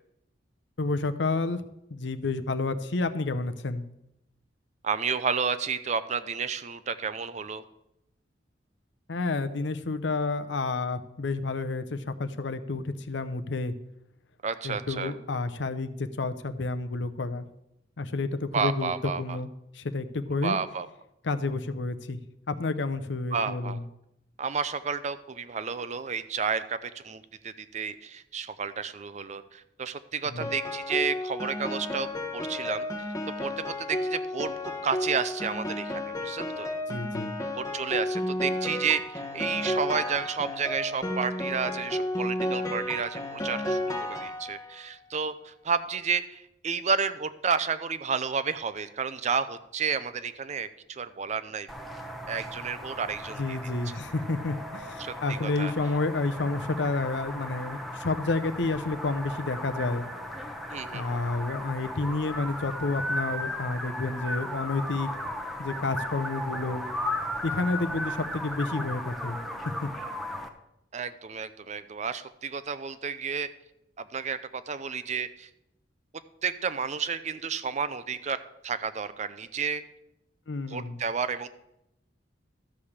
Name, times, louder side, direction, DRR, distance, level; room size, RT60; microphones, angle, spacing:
voice 1, 0.8-1.6 1.9-3.9 9.1-13.7 14.6-17.5 18.0-19.5 19.7-20.6 21.2-22.2 22.5-23.8 30.3-30.5 36.9-37.3 53.4-60.1 60.9-65.1 65.6-66.8 67.4-69.4 69.7-69.9 80.5-81.0, left 3 dB, 75° left, 11 dB, 0.7 m, -30 dB
voice 2, 4.8-7.6 14.4-15.1 18.5-19.4 20.4-20.9 23.3-23.8 24.4-32.1 32.3-32.9 33.4-34.5 34.8-36.7 37.5-51.7 52.3-53.6 55.0-55.7 60.7-61.2 70.9-73.5 74.0-75.5 76.4-78.4 78.6-79.8 80.7-81.5, right 6 dB, 40° right, 13 dB, 0.6 m, -31 dB
Piano, 30.4-44.8, left 1 dB, 20° left, 1.1 m, -32 dB
sound 1, 51.7-70.5, equal, ahead, 0.9 m, -36 dB
13.0 x 4.9 x 7.2 m, 0.84 s
head